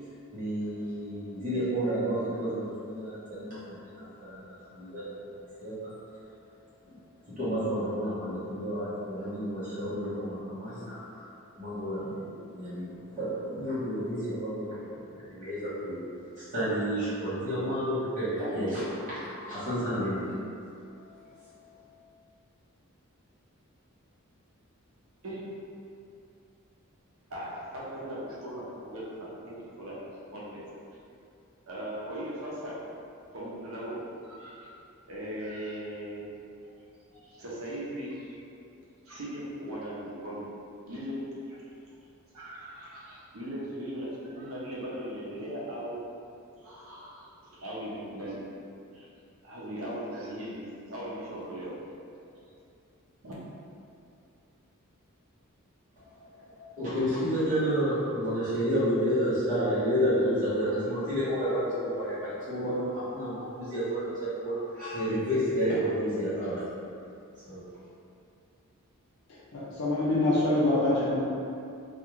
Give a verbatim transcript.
ni zile bora ambazo zilikuwa zinatumia Tanzania kuendelea na, na shughuli zake za kisiasa, kitu ambacho wanaona panahitajika watu wawili washauri ambao wanawaza mambo vyombo vya ulinzi ambavyo vimeweza kustudy issue kuanzia mwanzo mpaka ilipokea. Asante sana mwenyekiti. Kwa hivi sasa kwa muktadha huo eh, sasa hivi sije wanalize lile zuio la siku kumi na nne bado linaendelea au au limekubalika au au linarejesha au limeshaondolewa? Ukimsikiza jana mwanasheria Bembeza Sara alieleza vizuri sana. Alisema zile oda bado ziko pale pale, kwa sababu bado hakuna maamuzi ambayo yameshakuwa ni reverse yale maamuzi ya awali. Asante. Samahani, mimi na swali kwa Abacha.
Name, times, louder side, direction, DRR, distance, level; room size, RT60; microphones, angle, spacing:
voice 1, 0.3-5.9 6.8-7.0 7.3-12.9 13.1-16.1 16.5-20.2 20.7-21.9 56.0-66.6 67.5-67.6, equal, 35° right, -13 dB, 0.9 m, -31 dB
voice 2, 27.3-29.9 30.3-30.4 31.7-32.7 33.3-34.6 35.1-36.2 37.1-38.4 39.0-40.4 40.8-41.2 41.5-41.6 42.3-44.1 44.3-46.0 46.6-47.3 47.6-48.4 48.9-49.1 49.4-51.7 53.2-53.4, right 1 dB, 70° right, -7 dB, 0.7 m, -38 dB
voice 3, 69.5-71.2, left 2 dB, 65° left, -10 dB, 0.5 m, -25 dB
2.3 x 2.3 x 3.0 m, 2.5 s
head